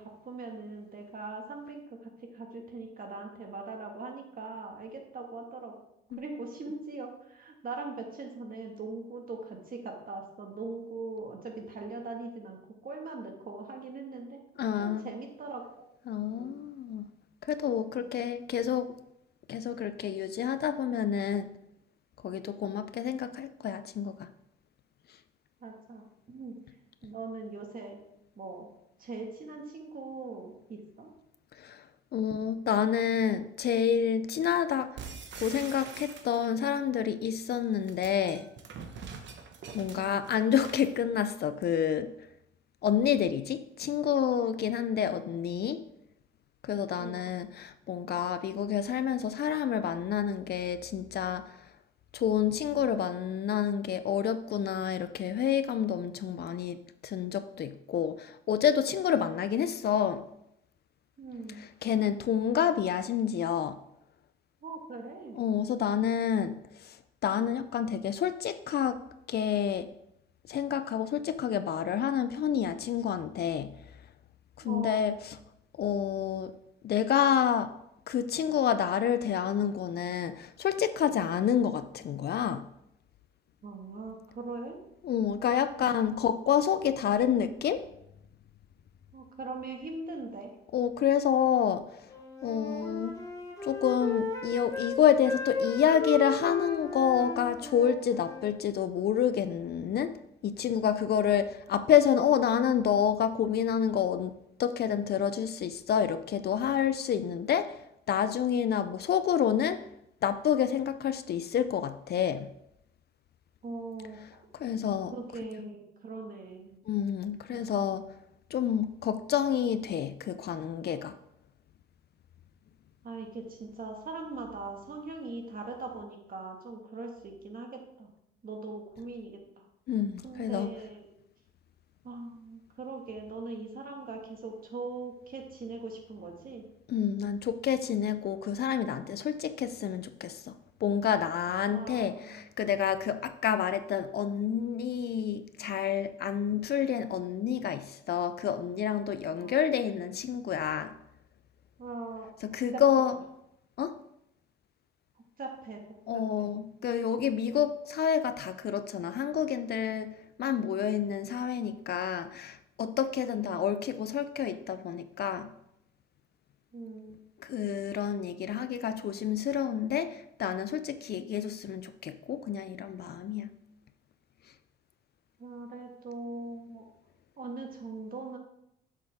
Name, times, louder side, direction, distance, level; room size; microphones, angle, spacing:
voice 1, 0.0-5.7 6.2-12.6 12.8-14.4 14.8-15.8 16.3-16.5 18.0-18.1 25.6-26.6 27.0-28.0 28.4-28.7 29.0-31.1 39.9-40.2 47.0-47.3 61.2-61.6 64.6-65.4 74.6-75.2 83.6-84.8 85.8-86.1 86.3-86.4 89.1-90.5 113.6-114.2 115.1-116.8 117.5-117.7 123.0-128.1 128.4-129.6 130.2-131.1 132.0-136.6 141.7-142.4 149.4-149.6 151.8-152.3 152.7-152.8 155.4-155.8 156.1-156.5 163.3-163.6 166.7-167.2 175.4-176.8 177.4-178.4, right 3 dB, 45° right, 1.7 m, -41 dB
voice 2, 14.6-15.1 16.1-17.1 17.4-19.0 19.5-21.6 22.2-24.3 31.6-31.9 32.1-35.0 35.4-38.5 39.7-42.1 42.8-45.8 46.6-51.7 52.1-56.8 57.0-60.3 61.6-63.8 65.3-67.0 67.2-69.9 70.5-73.7 74.6-75.2 75.8-76.5 76.8-77.8 78.1-82.7 85.0-87.9 90.7-92.1 92.4-93.1 93.6-109.9 110.2-112.5 114.6-115.1 116.9-118.1 118.5-121.2 129.9-130.7 136.9-150.9 152.4-153.2 153.8-154.0 156.1-165.5 167.4-173.5, left 9 dB, 55° left, 0.5 m, -29 dB
sound 1, 35.0-36.7 37.7-41.0, right 5 dB, 65° right, 1.0 m, -45 dB
Wind instrument woodwind instrument, 92.1-95.0 95.2-98.5, left 3 dB, 15° left, 1.4 m, -36 dB
7.5 x 6.8 x 3.5 m
cardioid pair, 90°, 20 cm